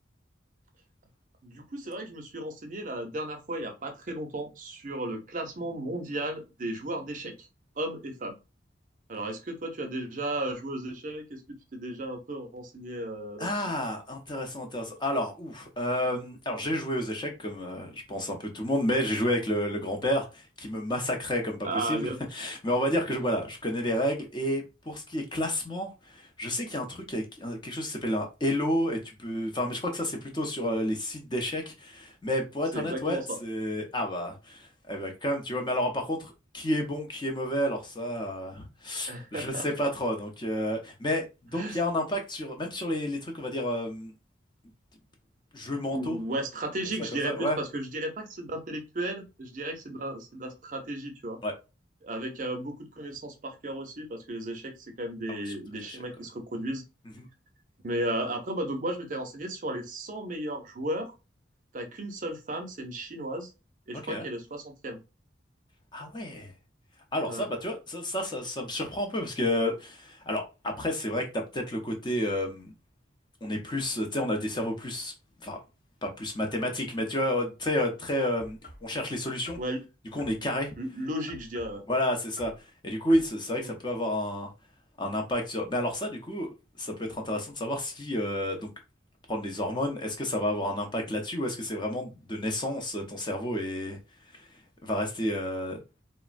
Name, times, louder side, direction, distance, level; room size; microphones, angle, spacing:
voice 1, 1.4-7.5 7.8-8.4 9.1-11.4 11.7-13.6 21.6-22.2 32.7-33.4 39.1-39.6 41.5-41.8 45.9-51.4 52.0-56.8 57.8-61.1 61.7-63.5 63.9-65.0 67.2-67.5 79.6-79.8 80.8-81.8 83.6-83.7, right 1 dB, 40° right, 0.5 m, -34 dB
voice 2, 13.4-41.3 41.5-44.1 45.5-46.2 47.1-47.6 51.4-51.5 55.3-55.6 55.9-56.0 57.2-57.3 64.1-64.3 65.9-66.5 67.1-72.7 73.4-75.1 75.4-75.6 76.0-79.6 80.1-80.7 81.9-84.5 85.0-88.7 89.3-94.0 94.3-94.5 94.8-95.8, left 1 dB, 25° left, 0.5 m, -30 dB
sound 1, 78.4-78.9 79.5-79.7 80.2-80.4 81.3-81.8 82.4-82.6 83.1-83.3, left 1 dB, 45° left, 0.8 m, -48 dB
3.1 x 2.0 x 2.4 m
head